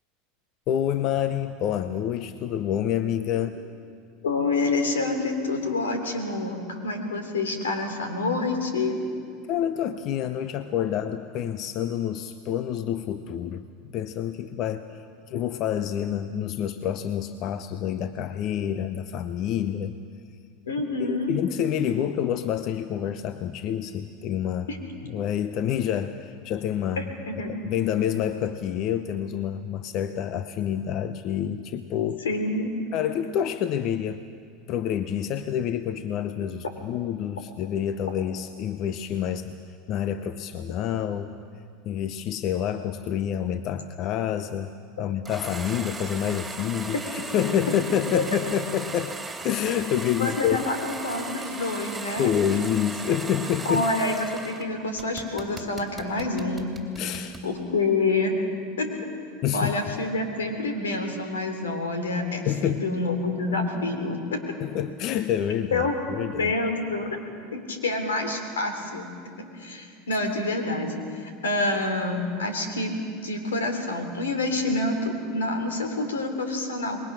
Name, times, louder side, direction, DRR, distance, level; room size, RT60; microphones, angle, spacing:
voice 1, 0.7-3.5 9.5-13.7 13.9-19.9 21.1-24.7 25.1-27.1 27.5-32.2 32.9-34.2 34.7-39.6 39.9-41.4 41.8-44.7 45.0-49.1 49.4-50.7 52.2-53.9 57.0-57.4 59.4-59.7 62.4-62.9 64.6-66.5, left 9 dB, 50° left, 11 dB, 0.8 m, -28 dB
voice 2, 4.2-9.0 20.7-21.3 24.7-24.8 27.0-27.6 32.2-32.7 45.0-45.1 48.1-48.2 50.2-52.3 53.7-56.7 57.4-58.3 58.8-58.9 59.5-64.4 65.7-65.9 66.4-67.2 67.5-69.1 69.4-72.9 73.2-77.0, left 2 dB, 90° left, 6 dB, 3.3 m, -27 dB
sound 1, 45.3-54.7 55.0-57.5, right 3 dB, 10° right, 3.6 m, -37 dB
26.0 x 21.0 x 6.1 m, 2.3 s
hypercardioid pair, 90°, 0 cm